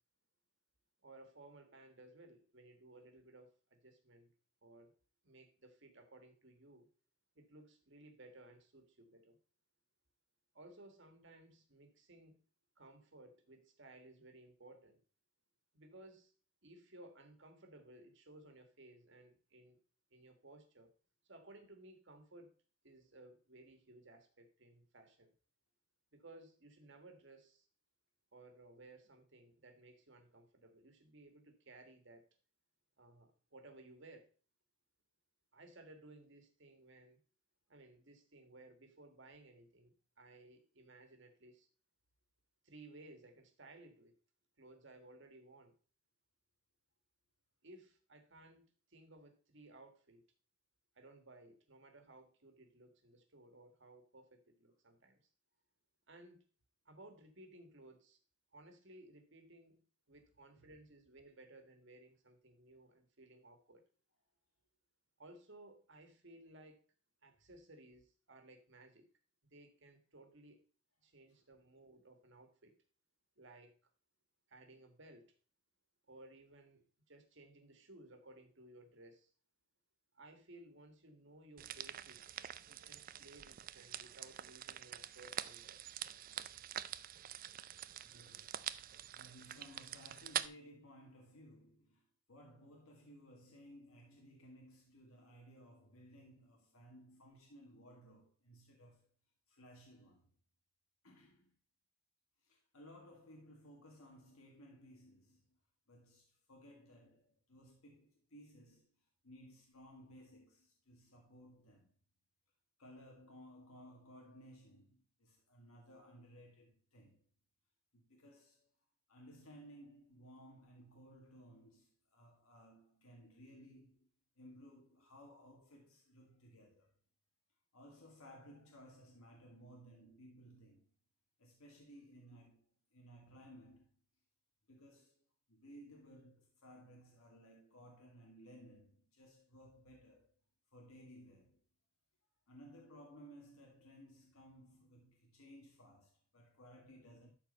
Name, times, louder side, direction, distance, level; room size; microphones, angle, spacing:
voice 1, 1.0-4.3 4.6-4.9 5.2-6.9 7.3-9.4 10.5-12.4 12.7-15.0 15.7-16.3 16.6-19.8 20.1-20.9 21.2-22.5 22.8-25.3 26.1-27.7 28.3-32.3 33.0-34.3 35.5-37.2 37.7-41.7 42.6-44.2 44.6-45.8 47.6-50.2 50.9-55.2 56.1-56.4 56.8-58.2 58.5-63.8 65.2-66.8 67.2-69.1 69.5-70.6 71.0-72.8 73.3-73.8 74.5-75.3 76.1-79.3 80.1-86.0, right 2 dB, 55° right, 1.7 m, -59 dB
sound 1, 81.6-90.5, right 11 dB, 40° right, 0.4 m, -46 dB
voice 2, 88.0-99.1 99.5-100.3 101.0-101.5 102.4-105.5 105.9-108.9 109.2-111.9 112.8-117.2 117.9-118.7 119.1-124.1 124.4-126.9 127.7-130.9 131.4-133.9 134.7-135.1 135.5-140.3 140.7-141.6 142.5-147.3, equal, 85° left, 1.9 m, -59 dB
12.5 x 4.5 x 5.2 m
head